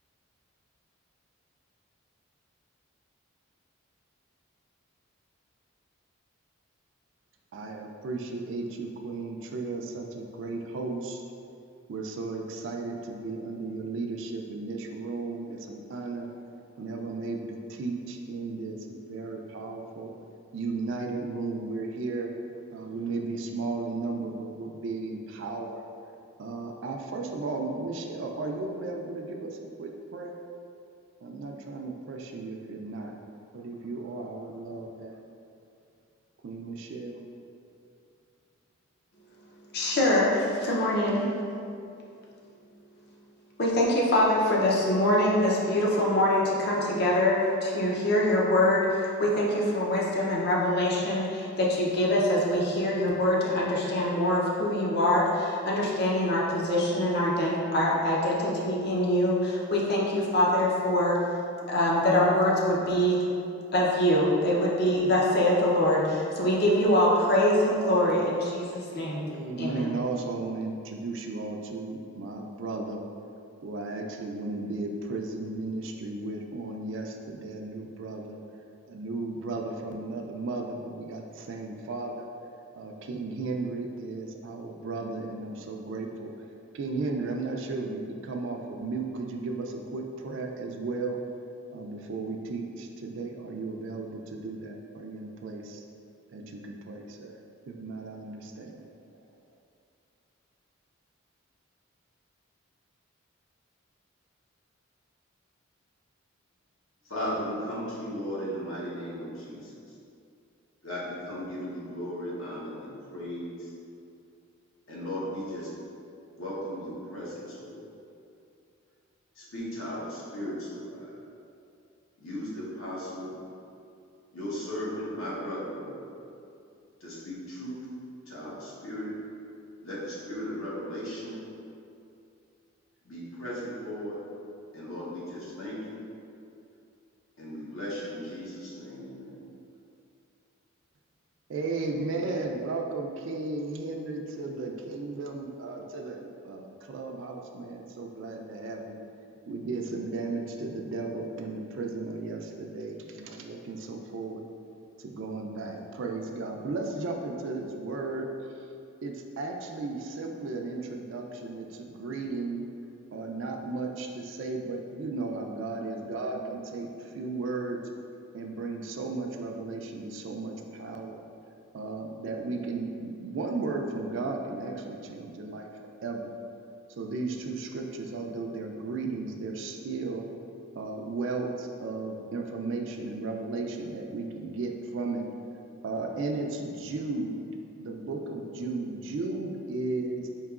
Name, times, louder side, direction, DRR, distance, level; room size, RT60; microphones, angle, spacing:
voice 1, 7.5-11.2 11.9-16.3 16.8-20.1 20.5-22.3 22.7-25.8 26.4-30.4 31.2-33.2 33.5-35.2 36.4-37.2 69.3-73.0 73.6-78.4 78.9-82.3 82.7-86.3 86.7-91.2 91.7-95.8 96.3-97.3 97.7-98.8 141.5-149.0 149.5-154.4 155.0-158.3 159.0-162.6 163.1-167.8 168.3-171.2 171.7-175.7 176.0-176.3 176.9-180.3 180.8-185.2 185.8-187.5 187.8-190.3, right 3 dB, 60° right, 2 dB, 0.3 m, -35 dB
voice 2, 39.7-41.3 43.6-61.2 61.7-63.3 63.7-69.2 69.6-69.8, left 1 dB, 45° left, -4 dB, 0.6 m, -24 dB
voice 3, 107.0-109.9 110.8-113.7 114.9-115.7 116.3-117.9 119.3-121.1 122.2-123.3 124.3-126.1 127.0-127.8 128.3-129.1 129.8-131.4 133.0-134.2 134.7-136.0 137.4-139.4, equal, 70° left, -6 dB, 1.0 m, -36 dB
4.6 x 2.8 x 2.4 m, 2.5 s
head